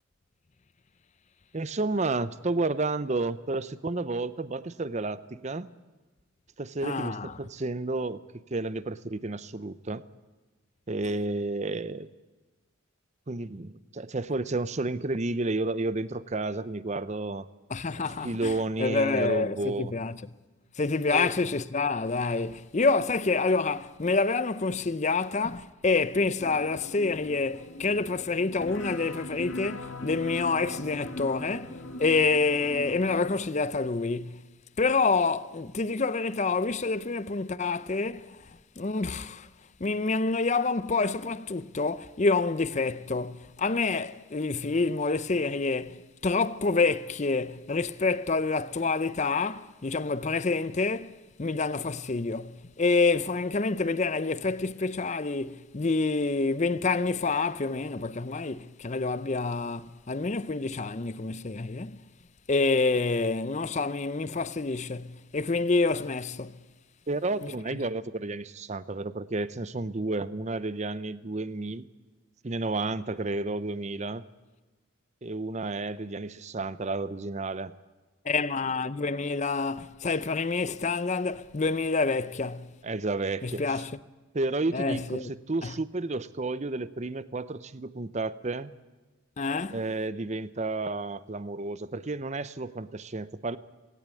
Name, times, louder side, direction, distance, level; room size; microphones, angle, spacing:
voice 1, 1.5-5.7 6.6-10.0 10.9-12.1 13.3-17.5 18.2-19.9 21.1-21.3 67.1-71.9 72.4-74.2 75.2-77.7 82.8-83.6 84.3-88.7 89.7-93.6, right 2 dB, 30° right, 0.6 m, -31 dB
voice 2, 6.8-7.4 17.7-20.2 20.8-34.5 34.8-39.5 39.8-62.0 62.5-66.6 67.7-67.8 78.2-82.7 83.4-84.0 84.7-85.3 85.6-85.7 89.4-89.8, left 3 dB, 35° left, 0.5 m, -28 dB
sound 1, 26.4-33.2, left 1 dB, 55° left, 1.9 m, -40 dB
18.0 x 17.5 x 8.4 m
head